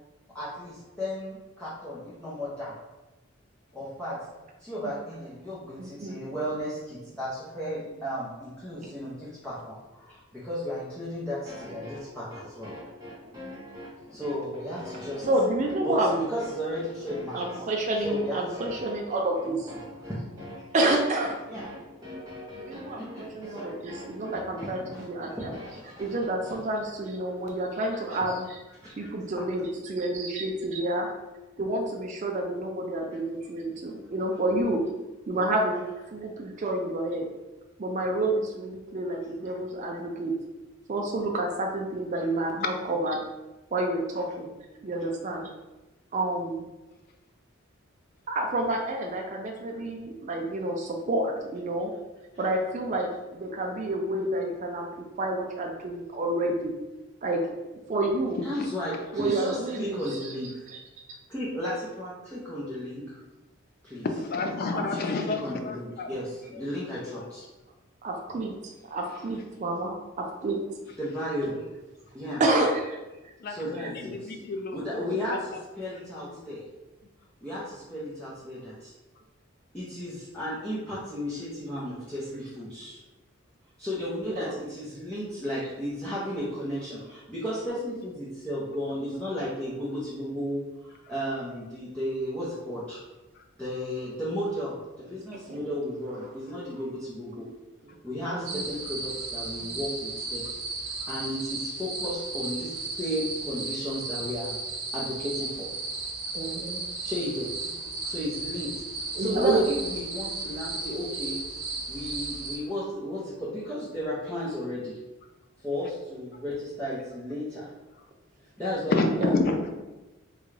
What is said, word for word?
at least ten carton if not more than of parts tí o bá gbé yẹn yóò gbé títí wellness kit that's fẹ́ um, include sínú gift pack wọn because we are including that in the gift pack as well. So we have to just. So the reason why because it's already showing my. I'm questioning. So I'm questioning all of this. Yeah. The reason why I'm questioning all of this is not like I'm trying to be angry. It's just that sometimes to, you know, when you're trying to add people donate to your initiative, yeah, they want to be sure that they know what they are donating into. You know, for you, you might have a full picture in your head, but my role is to really play like the devil's advocate. To also look at certain things that you might have not covered while you were talking. You understand? Um, from my end, I can definitely, like, you know, support, you know, but I feel like there can be a way that you can amplify what you are doing already. Like, for you. That's right. Please just click on the link. Click, Latifa, click on the link, please. Click on the link. Yes, the link I dropped. I've clicked. I've clicked, Mama. I've clicked. The bio. Yeah. Like so that's it. We have to spell it out there. We have to spell it out there that it is an impact initiative arm of Tesla Foods. So they will know that it is linked, like it's having a connection. Because Tesla Foods itself gone, it's not like the Gogo Tigogo, um, the, the, what's it called? The, the model, the business model we run is not the Gogo Tigogo. We have certain products that we work with them. And it is focused on the same conditions that we are advocating for. Mm-hmm. So it is. So it's linked. So mm-hmm. if we want to now say, okay, we we what what's it called? Because there are plans already for us to register it later. That's why we can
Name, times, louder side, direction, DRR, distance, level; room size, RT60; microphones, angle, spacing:
voice 1, 0.3-2.8 3.7-4.2 4.6-12.7 14.1-15.3 15.8-17.6 18.0-18.8 19.4-19.7 20.0-20.2 21.5-21.7 23.0-23.8 24.8-26.6 28.1-29.1 42.2-42.3 58.4-60.6 61.3-63.2 63.8-64.1 64.7-67.5 71.0-71.8 72.1-72.4 73.5-76.6 77.4-78.9 79.7-83.0 83.8-93.0 93.6-97.5 98.0-100.4 100.8-104.6 104.9-105.7 107.0-108.8 109.1-111.4 111.9-115.0 115.6-117.7 118.6-119.0, equal, 5° left, -10 dB, 0.6 m, -34 dB
voice 2, 5.8-6.2 8.8-8.9 11.8-11.9 15.2-16.2 17.3-19.7 20.7-21.4 22.1-22.2 22.5-25.5 26.0-28.4 29.0-31.1 31.6-34.9 35.3-37.3 37.8-40.4 40.9-43.2 43.7-44.5 44.8-45.5 46.1-46.7 48.3-51.9 52.4-56.7 57.2-57.5 57.9-58.4 59.1-60.3 68.0-68.5 68.9-70.6 72.4-73.0 84.3-84.5 95.5-95.6 97.9-98.0 98.3-98.6 106.3-106.8 109.1-109.7 119.2-119.3, right 1 dB, 35° right, 0 dB, 0.3 m, -29 dB
sound 1, 11.5-26.3, left 1 dB, 20° right, 0.9 m, -43 dB
voice 3, 58.6-59.0 64.0-66.1 66.5-66.7 67.1-67.3 73.4-74.8 75.1-75.4 76.0-76.5 93.4-93.5 118.9-119.7, left 3 dB, 45° left, 5 dB, 0.3 m, -30 dB
sound 2, 98.4-112.6, right 3 dB, 75° right, 1.0 m, -35 dB
3.7 x 2.2 x 3.2 m, 1.1 s
head